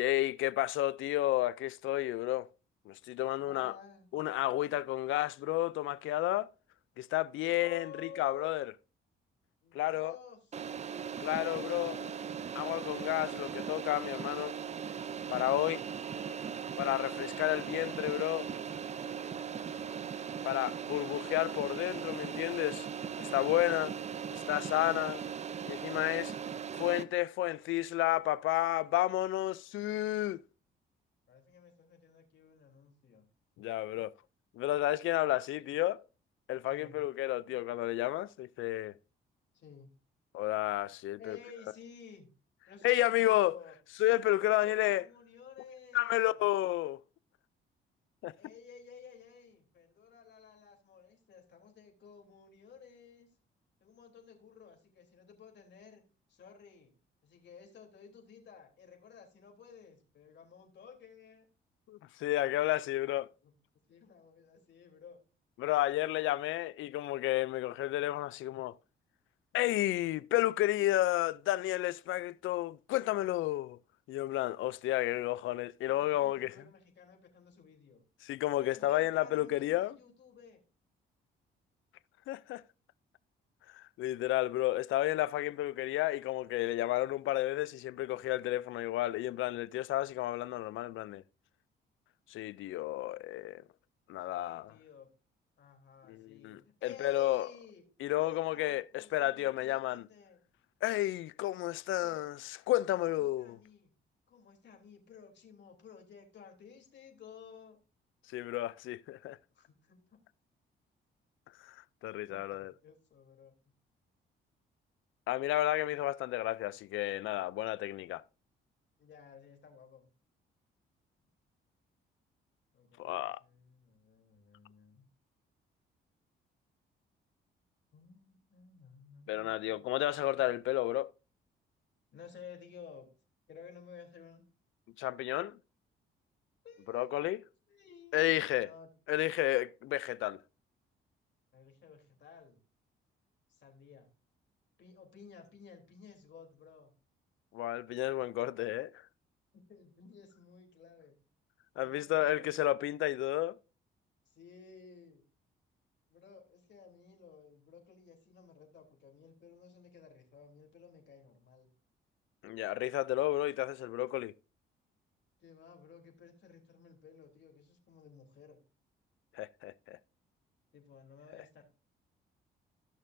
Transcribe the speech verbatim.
Ey, ¿qué pasó, tío? Aquí estoy, bro. Me estoy tomando una, una agüita con gas, bro, tomaqueada, que está bien rica, brother. Claro, claro, bro. Agua con gas, lo que toca, mi hermano, para hoy, para refrescar el vientre, bro, para burbujear por dentro, ¿me entiendes? Está buena, está sana, y encima es Fuente, Fuencisla, papá, vámonos, sí. Parece que me estás metiendo aquí un anuncio. Ya, bro. Pero ¿sabes quién habla así, tío? El fucking peluquero, tío, cuando le llamas, dice... Sí. Hola, sí, el peluquero. ¡Ey, sí! ¡Ey, amigo! Soy el peluquero Daniele. ¡Dámelo! ¡Ey, ey, ey, ey, ey! Perdona la, la, las molestias, estamos de comuniones. Tengo un montón de curro, así que si no te puedo atender, sorry. Así que esto, te doy tu cita. Y recuerda, si no puedes, pégame un toque. Sí, ¿a qué habla así, bro? Sí, una movida así, bro. Bro, ayer le llamé y como que me cogió el teléfono así como... ¡Ey, peluquería Daniel Espagueto, cuéntamelo! Y yo en plan, hostia, qué cojones. Y luego como que... mexicano empezando su vídeo. Sí, como que estaba ahí en la peluquería. Literal, bro. Estaba ahí en la fucking peluquería y como que le llamaron un par de veces y siempre cogía el teléfono igual. Y en plan, el tío estaba así como hablando normal, en plan de... Sí, tío, eh... nada... Ajá, sí. El pelo... Y luego como que... Espera, tío, me llaman... ¡Ey! ¿Cómo estás? ¡Cuéntamelo! ¿Cómo está mi próximo proyecto artístico? Sí, bro, así. Te risa, brother. A mí la verdad que me hizo bastante gracia, así que nada, buena técnica. Ya, sí, está guapo. Buah. Pero nada, tío, ¿cómo te vas a cortar el pelo, bro? No sé, tío, creo que no me voy a hacer un... ¿Champiñón? ¿Brócoli? Elige, no. Elige vegetal. Elige vegetal. Sandía. Pi o piña, piña, el piña es god, bro. Bueno, el piña es buen corte, ¿eh? El piña es muy clave. ¿Has visto el que se lo pinta y todo? Sí. Bro, es que a mí lo, el brócoli y así no me renta, porque a mí el pelo no se me queda rizado, a mí el pelo me cae normal. Ya, rízatelo, bro, y te haces el brócoli. ¿Qué va, bro? Qué pereza rizarme el pelo, tío, que eso es como de mujer. Tipo, no me voy a estar...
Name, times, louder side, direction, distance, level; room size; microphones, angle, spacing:
voice 1, 0.0-2.5 2.9-3.8 4.1-6.5 7.0-8.7 9.7-10.2 11.2-12.0 12.6-14.5 15.3-15.8 16.8-18.5 20.4-22.9 23.2-23.9 24.3-25.2 25.6-26.3 26.8-30.4 33.6-34.1 34.6-36.0 36.5-38.9 40.3-41.4 42.8-43.6 44.0-45.0 45.9-47.0 48.2-48.3 61.9-63.3 65.6-68.8 69.5-73.8 74.1-76.5 78.2-79.9 82.3-82.6 83.7-91.2 92.3-93.6 94.1-94.7 96.1-97.5 98.0-100.1 100.8-103.6 108.3-109.4 111.6-112.7 115.3-118.2 123.0-123.4 129.3-131.1 135.0-135.6 136.9-137.4 138.1-138.7 139.1-140.4 147.5-148.9 151.8-153.6 162.4-164.3 169.3-170.0, left 15 dB, 80° left, 0.5 m, -31 dB
voice 2, 3.3-4.1 7.4-8.6 9.6-10.5 11.4-12.4 15.7-16.5 20.9-21.1 24.0-24.4 26.7-26.9 31.3-33.3 36.7-37.0 39.5-39.9 41.2-42.3 42.7-43.8 44.0-46.4 48.4-53.3 53.8-56.0 56.3-56.9 57.2-61.5 63.4-63.5 63.9-65.2 75.9-78.0 78.5-80.6 94.3-95.1 95.6-97.8 98.2-100.4 102.0-102.2 103.0-103.9 104.3-107.8 109.5-110.2 112.3-113.5 119.0-120.1 122.7-125.1 127.9-130.0 132.1-133.1 133.5-134.5 136.6-137.1 137.7-138.9 141.5-142.6 143.5-144.1 144.8-146.9 149.5-151.2 151.8-152.5 154.3-155.3 156.1-161.7 165.4-168.6 170.7-171.6, left 7 dB, 60° left, 3.5 m, -54 dB
sound 1, 10.5-27.0, right 7 dB, 35° right, 0.7 m, -39 dB
15.5 x 6.5 x 2.7 m
cardioid pair, 90°, 20 cm